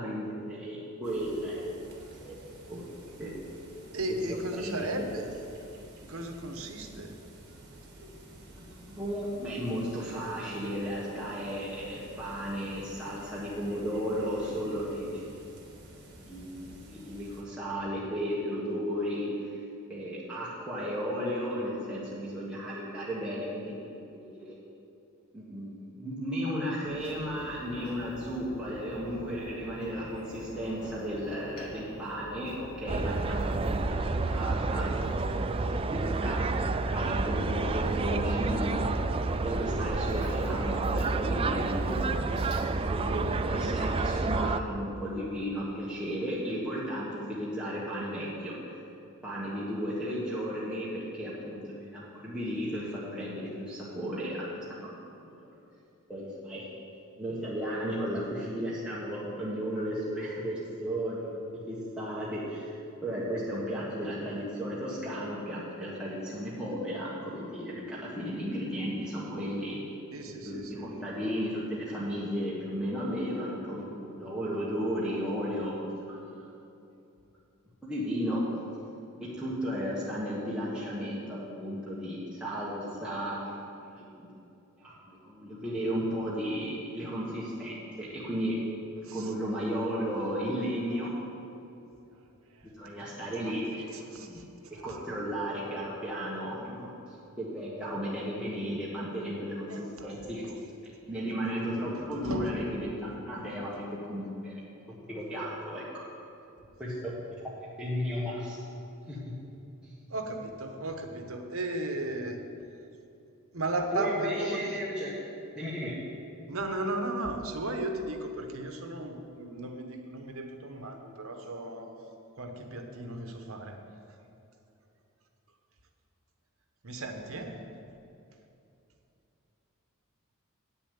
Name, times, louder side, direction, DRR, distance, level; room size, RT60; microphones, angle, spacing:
voice 1, 0.0-1.6 2.2-2.3 2.7-2.9 3.2-3.3 4.5-4.9 8.5-8.6 9.0-15.1 16.2-19.6 19.9-24.6 25.3-34.0 34.3-34.9 35.3-36.4 36.9-38.9 39.4-42.0 42.9-48.8 49.2-54.6 55.2-55.5 56.1-56.7 57.2-62.8 63.0-69.8 70.4-76.5 77.8-78.4 79.2-83.4 83.8-84.1 84.8-88.6 89.1-91.1 92.7-93.9 94.1-94.4 94.8-96.9 97.4-100.5 100.8-103.8 104.1-104.6 104.9-106.0 106.8-107.1 107.4-108.6 109.1-109.2 109.8-109.9 113.9-115.1 115.5-115.9, equal, 5° right, -8 dB, 1.5 m, -34 dB
sound 1, 1.0-17.4, right 1 dB, 50° right, 2.0 m, -51 dB
voice 2, 3.9-5.3 6.0-7.1 70.1-70.9 89.0-89.3 92.5-92.7 93.4-94.8 99.7-100.5 101.9-102.6 110.1-112.4 113.5-114.7 116.5-122.0 122.3-123.8 126.8-127.7, right 1 dB, 65° right, 5 dB, 1.0 m, -35 dB
sound 2, 26.8-44.2, left 1 dB, 70° left, 1.6 m, -45 dB
sound 3, 32.9-44.6, right 3 dB, 25° right, 0.3 m, -29 dB
8.7 x 7.0 x 8.6 m, 2.7 s
head